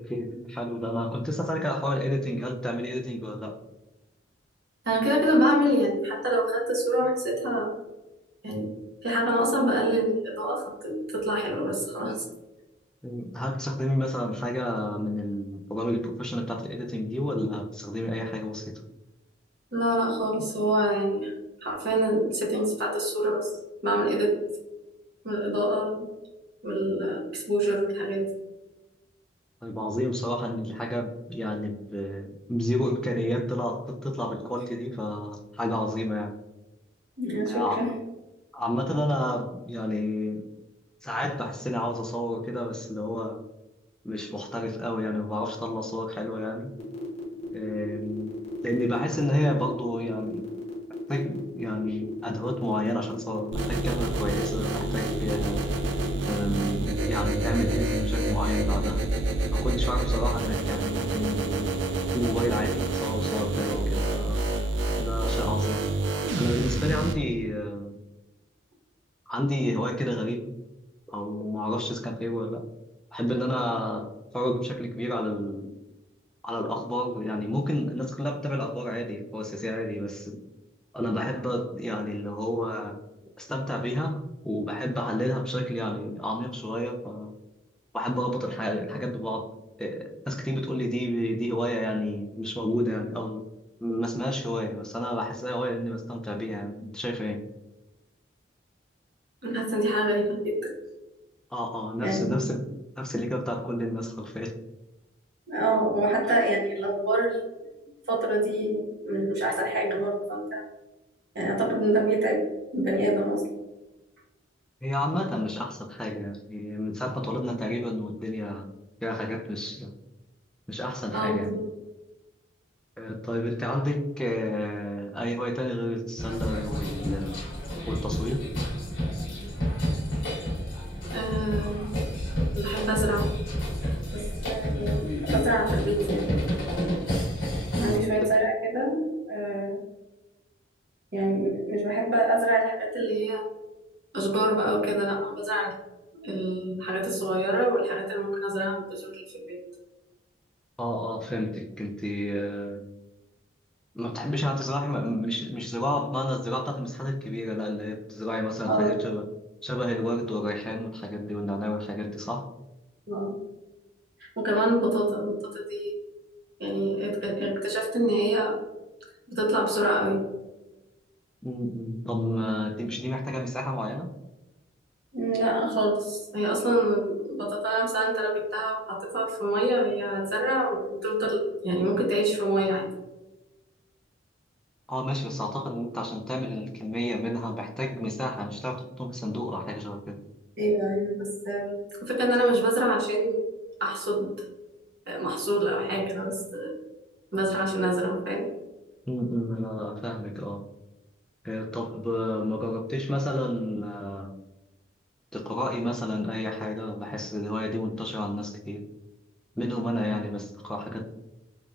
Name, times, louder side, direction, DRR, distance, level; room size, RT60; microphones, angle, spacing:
voice 1, 0.0-3.6 13.0-18.8 29.6-36.4 37.5-37.9 38.5-40.4 41.0-43.4 44.0-46.7 47.5-48.4 48.6-50.5 51.1-55.6 56.3-59.0 59.5-61.7 62.1-64.4 65.0-65.8 66.4-68.0 69.3-70.5 71.1-72.6 73.1-75.7 76.4-80.4 80.9-83.0 83.4-87.3 87.9-89.5 89.8-93.4 93.8-97.4 101.5-102.7 103.0-104.5 114.8-118.7 119.0-119.9 120.7-121.5 123.0-127.4 127.8-128.4 137.7-138.3 150.8-152.8 153.9-159.2 159.6-162.5 171.4-174.1 184.9-190.2 199.1-200.6 201.4-204.3 205.3-208.9 209.6-211.0, left 1 dB, 5° left, 2 dB, 0.3 m, -30 dB
voice 2, 4.8-7.7 8.4-8.7 9.0-12.2 19.7-21.3 21.6-23.5 23.8-24.4 25.2-26.0 26.6-28.3 37.2-37.9 99.4-100.7 102.0-102.3 105.5-107.4 108.1-110.7 111.3-112.4 112.7-113.4 117.3-117.4 121.1-121.6 131.1-132.0 132.5-133.3 133.8-136.3 137.8-139.8 141.1-143.5 144.1-145.7 146.1-149.6 158.6-159.1 163.1-163.3 164.4-165.9 166.6-168.6 169.3-170.3 175.1-182.9 190.6-193.4 193.8-194.3 195.1-196.7 197.3-198.5, right 1 dB, 55° right, -3 dB, 1.1 m, -26 dB
sound 1, 46.8-56.1, left 1 dB, 35° left, 0.6 m, -36 dB
sound 2, 53.5-67.1, right 2 dB, 70° right, 0.4 m, -28 dB
sound 3, 126.2-138.0, equal, 85° left, 1.2 m, -30 dB
3.4 x 3.3 x 2.4 m, 1.0 s
head